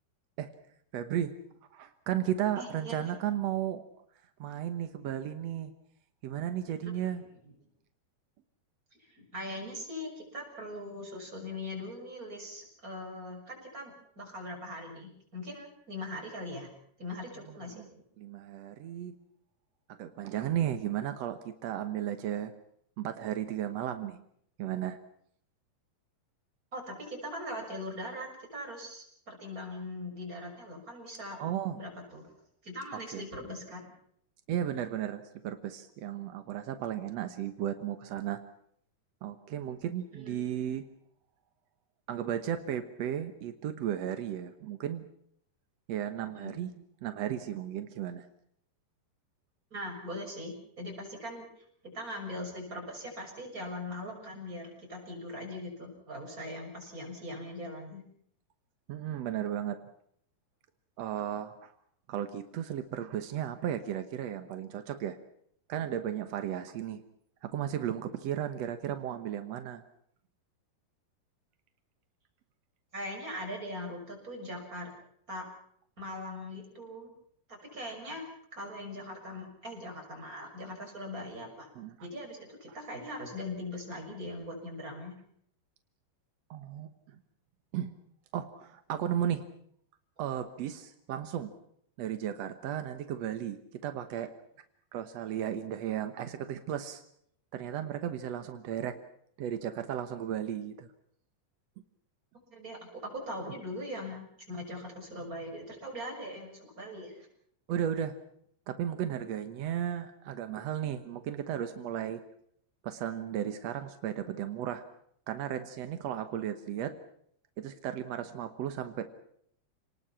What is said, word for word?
Eh, Febri, kan kita rencana kan mau main nih ke Bali nih. Gimana nih jadinya? Kayaknya sih kita perlu susun ininya dulu nih list. Eh, kan kita bakal berapa hari nih? Mungkin lima hari kali ya. Lima hari cukup nggak sih? Lima hari agak panjang nih. Gimana kalau kita ambil aja empat hari tiga malam nih? Gimana? Oh, tapi kita kan lewat jalur darat. Kita harus pertimbangin di daratnya loh. Kan bisa Oh, berapa tuh? Kita mau naik oke. sleeper bus kan? Iya benar-benar sleeper bus yang aku rasa paling enak sih buat mau ke sana. Oke, mungkin di Mm-mm. anggap aja P P itu dua hari ya. Mungkin ya enam hari, enam hari sih mungkin gimana? Nah, boleh sih. Jadi pasti kan kita ngambil sleeper busnya pasti jalan malam kan biar kita tidur aja gitu. Nggak usah yang pas siang-siangnya jalannya. Hmm, benar banget. Eh, kalau gitu sleeper busnya apa ya kira-kira yang paling cocok ya? Kan ada banyak variasi nih. Aku masih belum kepikiran kira-kira mau ambil yang mana. Kayaknya ada deh yang rute tuh Jakarta Malang gitu. Tapi kayaknya kalau yang Jakarta eh Jakarta Malang, Jakarta Surabaya apa? Hmm. Jadi habis itu kita kayaknya harus ganti bus lagi deh yang buat nyebrangnya. Oh, oh, aku nemu nih. Eh, bis langsung dari Jakarta nanti ke Bali. Kita pakai Rosalia Indah yang Executive Plus. Ternyata mereka bisa langsung direct dari Jakarta langsung ke Bali gitu. Jadi aku aku tahunya dulu yang cuma Jakarta Surabaya gitu. Ternyata udah ada yang masuk ke Bali ya. Udah, udah. Tapi mungkin harganya agak mahal nih. Mungkin kita harus mulai pesan dari sekarang supaya dapat yang murah. Karena range-nya nih kalau aku lihat-lihat itu sekitar lima ratus lima puluh sampai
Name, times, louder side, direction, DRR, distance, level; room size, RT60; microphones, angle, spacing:
voice 1, 0.9-1.4 1.7-3.8 4.4-5.7 6.2-7.2 17.7-17.9 18.2-19.1 20.0-22.5 23.0-24.2 24.6-25.0 31.4-31.8 32.9-33.2 34.5-38.4 39.2-40.9 42.1-45.1 45.9-46.7 47.0-48.2 58.9-59.8 61.0-61.7 62.1-65.2 65.7-67.0 67.4-69.8 81.7-82.0 86.5-87.2 87.7-87.9 88.3-89.5 90.2-91.5 92.0-94.3 94.9-97.0 97.5-99.0 99.4-100.9 107.7-108.2 108.7-112.2 112.8-114.8 115.3-116.9 117.6-119.0, right 10 dB, 80° right, 8 dB, 1.5 m, -34 dB
voice 2, 2.6-3.1 6.8-7.1 9.0-16.7 17.0-17.8 26.7-31.4 31.8-32.3 32.6-33.9 40.1-40.4 46.3-46.6 49.7-58.0 72.9-74.9 75.3-75.5 76.0-77.1 77.5-78.2 78.5-81.7 82.0-85.1 102.5-107.3, left 1 dB, 20° right, 1 dB, 6.6 m, -41 dB
28.5 x 19.5 x 5.8 m, 0.67 s
omnidirectional pair, 4.7 m